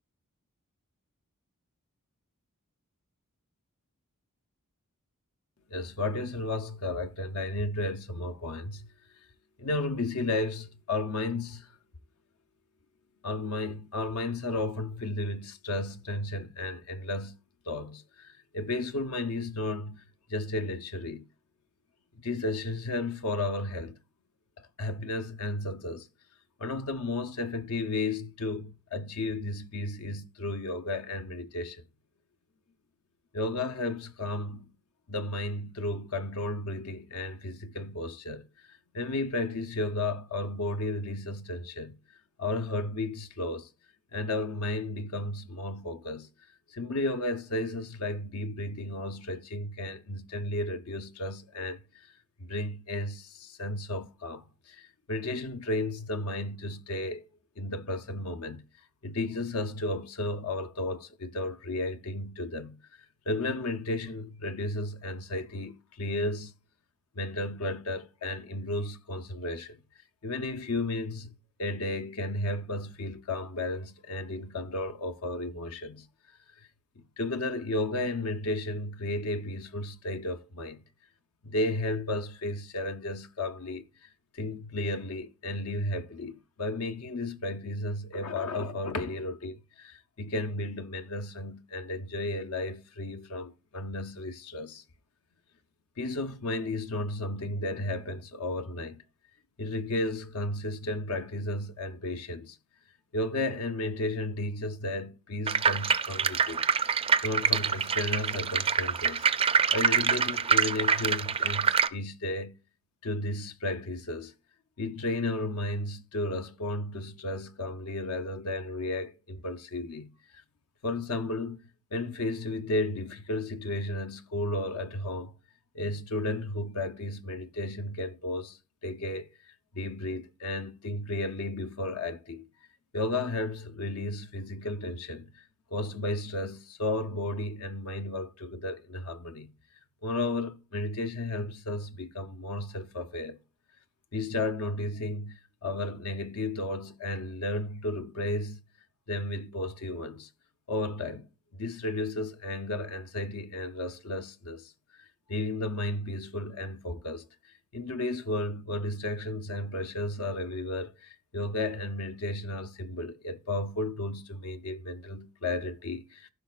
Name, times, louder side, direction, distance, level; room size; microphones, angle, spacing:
voice 1, 5.7-8.9 9.6-11.7 13.2-17.4 17.7-20.0 20.3-21.2 22.1-24.0 24.6-26.1 26.6-31.8 33.3-34.7 35.1-42.0 42.4-43.7 44.1-46.3 46.7-52.1 52.4-57.3 57.6-58.6 59.0-62.8 63.3-66.5 67.2-69.8 70.2-76.1 76.6-76.7 77.0-80.8 81.4-84.1 84.3-94.8 96.0-99.0 99.6-102.6 103.1-106.6 107.2-109.3 109.7-112.6 113.0-114.3 114.8-120.1 120.8-121.6 121.9-125.3 125.7-129.3 129.7-132.5 132.9-135.4 135.7-139.5 140.0-143.4 144.1-148.6 149.1-150.3 150.7-151.3 151.5-154.7 155.3-157.3 157.7-166.3, left 2 dB, 75° left, 0.7 m, -33 dB
sound 1, 105.5-111.9, right 6 dB, 25° right, 0.4 m, -26 dB
15.0 x 5.8 x 2.4 m
head